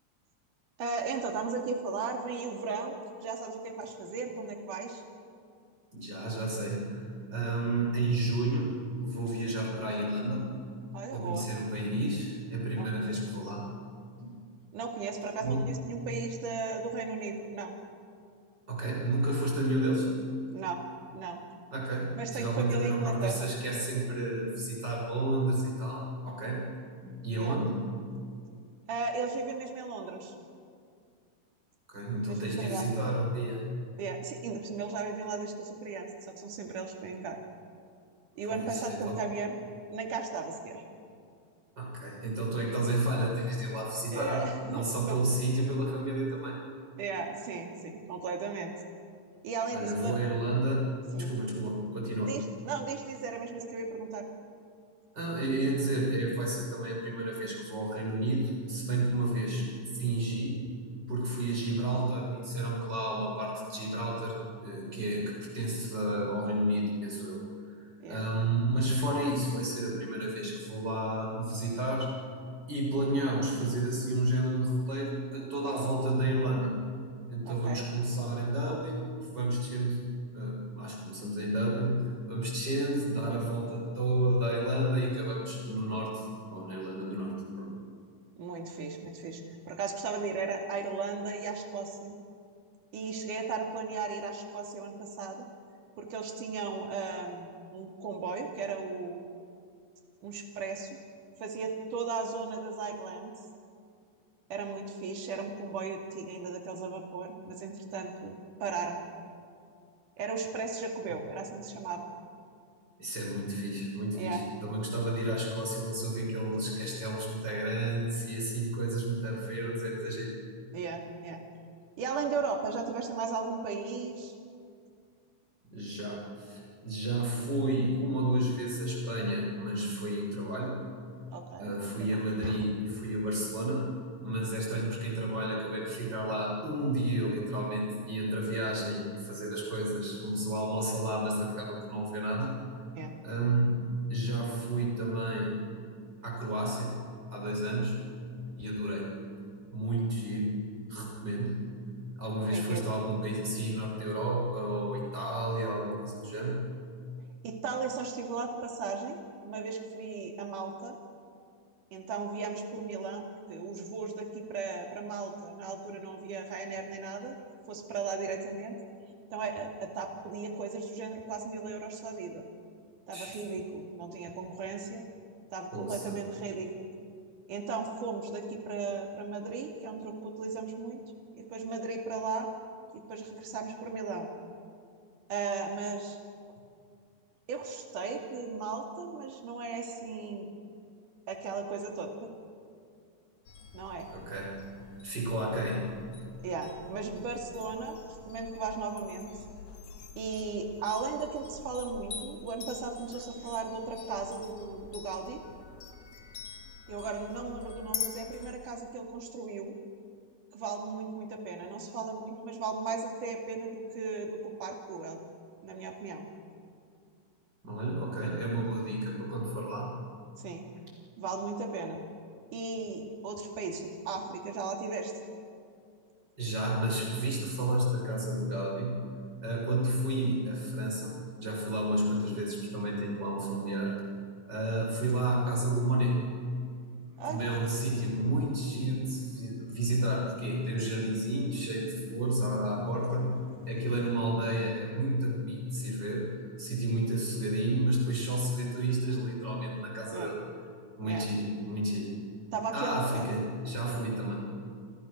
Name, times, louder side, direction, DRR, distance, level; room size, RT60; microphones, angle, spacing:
voice 1, 0.8-5.0 10.9-11.5 12.7-13.2 14.7-17.7 20.5-20.8 21.1-21.4 22.2-23.5 27.4-27.6 28.9-30.3 32.3-32.9 34.0-37.4 38.4-39.6 39.9-40.8 44.1-45.2 47.0-48.7 49.4-50.2 51.1-51.3 52.2-54.3 68.0-68.3 77.5-77.9 88.4-92.2 92.9-95.5 96.0-99.3 100.2-101.0 101.4-103.3 104.5-109.0 110.2-112.1 114.1-114.4 120.7-121.4 122.0-124.3 131.3-131.7 132.1-132.2 132.4-132.5 142.9-143.2 152.5-152.8 157.4-159.2 159.4-161.0 161.9-167.4 167.7-168.8 169.3-172.4 173.1-175.0 175.5-176.9 177.5-181.0 181.3-182.5 182.9-184.3 185.3-186.2 187.5-190.5 191.3-192.3 193.7-194.1 196.4-198.0 198.3-199.5 200.2-205.4 206.9-209.7 210.5-215.2 215.6-216.3 220.4-220.7 221.2-222.0 222.5-225.1 237.2-237.7 250.1-250.3 251.0-251.3 252.5-253.3, right 4 dB, 65° right, 3 dB, 3.9 m, -36 dB
voice 2, 5.9-8.7 9.0-10.5 11.1-13.7 14.2-14.3 15.4-15.7 18.7-20.1 21.7-26.7 27.0-27.9 31.9-33.6 38.5-39.2 41.8-46.7 49.7-50.9 51.3-52.3 55.1-59.7 59.9-60.8 61.1-67.7 68.1-72.1 72.7-76.8 77.3-80.0 80.3-87.7 113.0-120.4 125.7-130.9 131.6-142.5 143.2-145.6 146.2-148.1 148.6-149.2 149.7-150.5 150.9-151.7 152.2-156.7 173.1-173.4 175.7-176.3 194.1-194.5 195.0-196.0 217.6-220.0 226.4-229.1 229.4-234.0 234.5-236.3 237.3-250.4 251.0-252.1 252.7-254.3, right 1 dB, 30° right, -3 dB, 7.2 m, -31 dB
sound 1, 193.5-208.5, left 7 dB, 60° left, 3.0 m, -45 dB
sound 2, 233.4-244.1, left 1 dB, 35° left, 4.0 m, -54 dB
28.5 x 28.0 x 6.6 m, 2.3 s
omnidirectional pair, 4.1 m